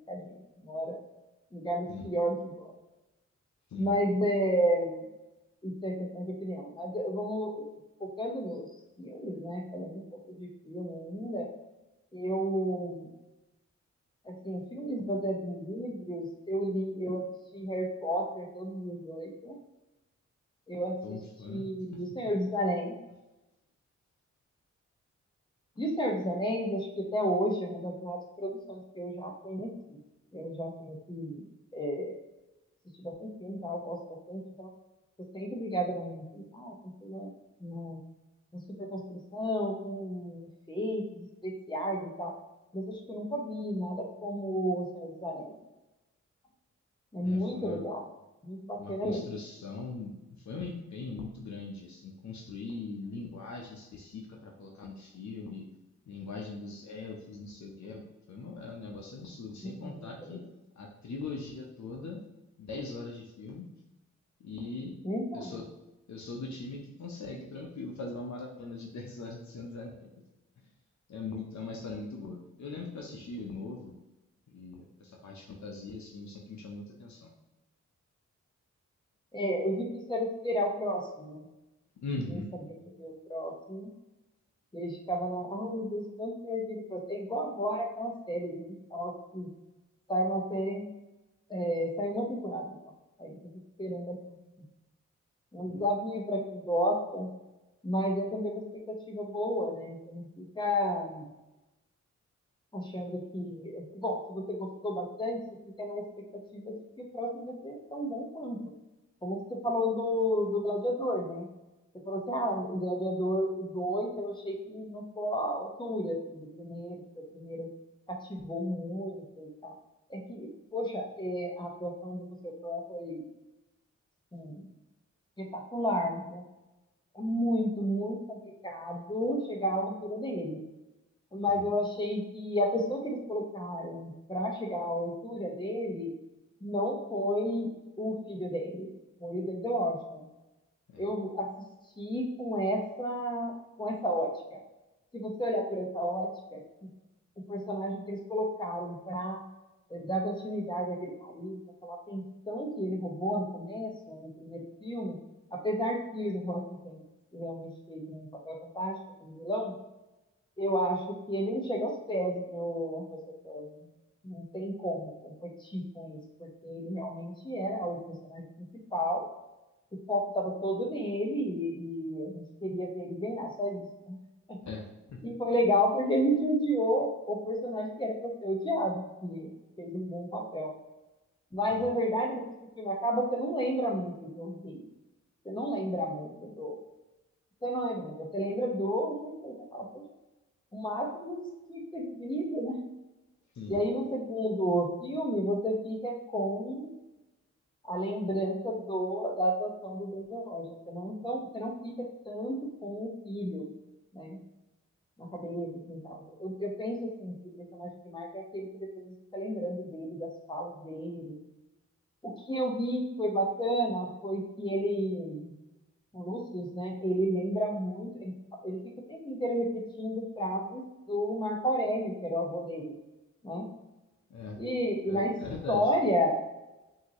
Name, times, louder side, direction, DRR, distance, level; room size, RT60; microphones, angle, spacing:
voice 1, 0.1-1.0 1.5-2.7 3.8-5.1 5.6-7.7 8.0-8.7 9.0-11.5 12.1-13.1 14.2-17.2 17.5-19.6 20.7-21.2 21.5-23.0 25.8-30.0 30.3-31.4 31.7-32.2 33.0-34.0 34.3-34.7 35.3-36.7 37.0-37.3 37.6-38.0 38.5-42.4 42.7-45.5 47.1-48.0 48.4-49.2 59.6-60.4 65.0-65.6 79.3-81.5 82.3-82.4 83.0-83.9 84.7-89.5 90.1-90.9 91.5-92.7 93.2-93.3 93.8-94.4 95.5-97.3 97.8-101.3 102.7-105.4 105.8-106.0 106.5-108.6 109.2-111.5 112.0-117.7 118.1-119.7 120.1-123.2 124.3-124.7 125.4-126.4 127.1-130.6 131.3-136.1 136.6-137.7 138.0-138.9 139.2-140.3 141.0-141.5 142.0-144.6 145.1-146.9 147.5-149.4 149.9-155.2 155.5-157.0 157.3-159.7 160.6-163.2 163.4-163.9 164.2-169.3 169.9-174.2 174.5-174.6 175.2-179.5 179.8-180.7 181.5-182.4 182.8-184.9 185.4-186.8 187.6-190.0 190.7-192.8 193.7-196.9 197.8-203.7 204.1-204.4 205.2-208.7 208.9-211.4 212.2-215.5 216.1-218.3 218.6-218.8 219.1-223.0 223.4-223.7 224.6-225.4 225.7-226.4, equal, 15° left, 1 dB, 1.1 m, -32 dB
voice 2, 21.0-21.7 47.2-47.8 48.8-55.7 56.1-60.4 60.8-62.2 62.6-63.7 64.4-65.0 65.3-65.6 66.1-70.1 71.1-73.9 74.5-77.3 82.0-82.5 95.6-95.8 131.5-131.7 140.9-141.1 174.6-175.2 181.7-181.9 193.5-193.8 224.3-224.6 225.1-225.9, left 3 dB, 70° left, 0 dB, 0.8 m, -41 dB
5.6 x 2.8 x 2.9 m, 0.99 s
cardioid pair, 60°, 29 cm